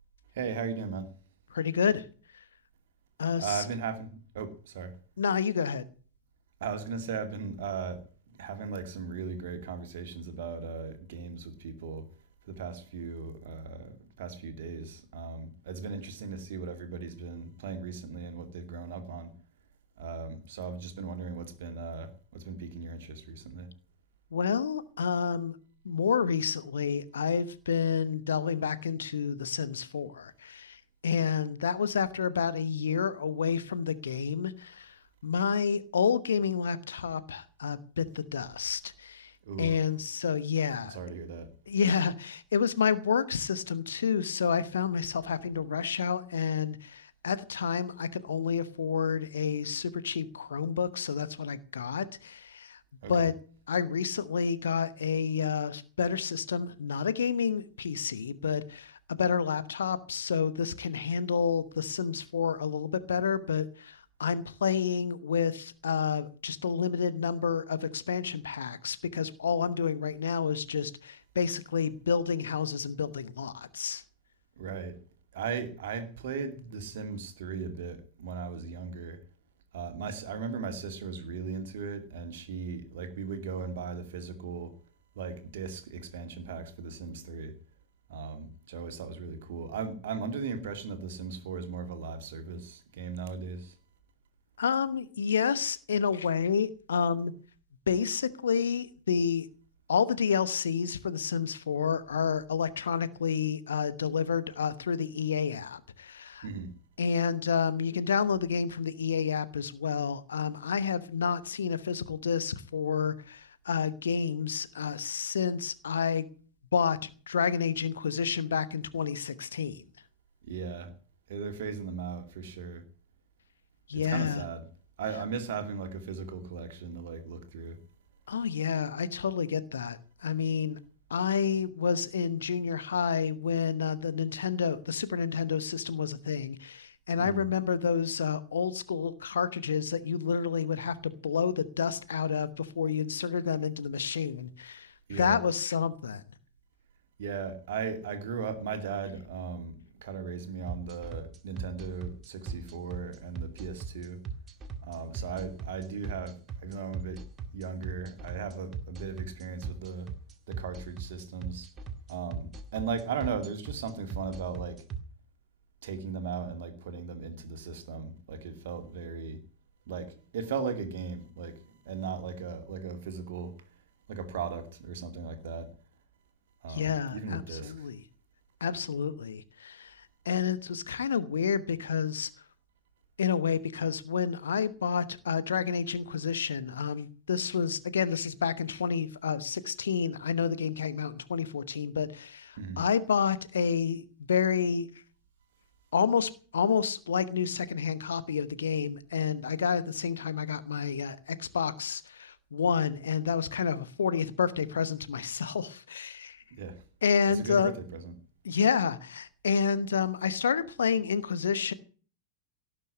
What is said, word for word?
Hey, how you doing, man? Pretty good. Uh, Uh, I've s- been having, oh, sorry. nah, you go ahead. I was gonna say I've been uh, having like some really great conversations about uh, games with people for the past few uh, past few days. Um, it's been interesting to see what everybody's been playing recently and what they've grown up on. Um, so I've just been wondering what's been uh, what's been piquing your interest recently. Well, um, more recently, I've been delving back into The Sims four, and that was after about a year away from the game. My old gaming laptop uh, bit the dust. Ooh, And so, I'm yeah, sorry to hear that. yeah, it was my work system too. So I found myself having to rush out. And at the time, I could only afford a super cheap Chromebook. So that's what I got. Okay. But I recently got a uh, better system, not a gaming P C, but a better laptop. So this can handle The Sims four a little bit better. But I'm playing with uh, just a limited number of expansion packs because all I'm doing right now is just basically building houses and building lots. Right. I I played The Sims three a bit when I was younger. Uh, my s- I remember my sister was really into it, and she like we would go and buy the physical like disc expansion packs for The Sims three, um, which I always thought was really cool. I'm I'm under the impression that The Sims four is more of a live service game nowadays. Um, yes, in a way. Um, basically, the all the D L Cs for The Sims four are electronically uh, delivered uh, through the E A app. Hmm. And um, you can download the game from the E A app as well. Um, I have not seen a physical disc for uh, games uh, since I bought Dragon Age Inquisition back in twenty sixteen. Yeah, yeah, they're phasing them out for sure. It's kind of Yeah. sad. I, I miss having like a physical collection to like look through. Oh, yeah, I totally get that. I mean, I was in junior high when uh, the Nintendo, the Super Nintendo system was a thing. And I Mm. remember those uh, old school cartridges that you literally would have to blow the dust out of before you inserted them into the machine. That Yeah. was something. Yeah, I I grew up. My dad um, kind of raised me on the Nintendo sixty-four and the P S two. Um, so I I do have, even though I'm a bit younger, I have a, a bit of experience with the the cartridge systems. Um, and like I don't know, there's just something fun about like taking them out and like putting them into the system. Like it felt very like it felt like a game, like and not like a like a physical like a product or something like that. Um, Yeah, even with disc. absolutely. Absolutely. And it was kind of weird because in a way because when I bought uh, Dragon Age Inquisition, um, this was again, this is back in twenty sixteen. I know the game came out in twenty fourteen, but Mhm. I bought a very almost almost like new secondhand copy of the game, and I got it at the same time I got my uh, Xbox One, and that was kind of a fortieth birthday present to myself. Yeah, that's a And good uh, birthday present. yeah, and um, I started playing Inquisition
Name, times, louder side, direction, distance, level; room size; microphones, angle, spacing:
voice 1, 0.3-1.1 3.4-5.0 6.6-12.1 12.4-19.3 20.0-23.7 39.4-39.8 40.8-41.5 53.0-53.3 74.6-75.0 75.3-79.2 79.7-84.7 85.2-87.6 88.1-93.8 106.4-106.7 120.4-120.9 121.3-122.8 123.9-124.7 125.0-127.8 137.2-137.4 145.1-145.4 147.2-154.2 154.8-157.2 157.5-160.1 160.5-161.7 162.1-164.8 165.8-169.4 169.9-173.6 174.1-175.7 176.6-177.9 192.6-192.9 206.5-206.8 207.3-208.1, right 5 dB, 60° right, 2.5 m, -37 dB
voice 2, 1.5-2.0 3.2-3.6 5.2-5.8 24.3-25.6 25.8-35.0 35.2-39.3 39.6-41.0 41.7-52.8 53.1-53.3 53.7-74.0 94.6-97.3 97.9-99.5 99.9-106.5 107.0-116.3 116.7-119.8 123.9-124.4 128.3-130.8 131.1-146.2 176.7-178.0 178.6-180.0 180.2-182.3 183.2-194.9 195.9-206.4 207.0-207.7 208.4-211.7, left 7 dB, 70° left, 1.0 m, -29 dB
sound 1, 150.7-165.0, right 5 dB, 25° right, 2.0 m, -38 dB
17.5 x 6.7 x 9.8 m
figure-of-eight pair, 90°, 0 cm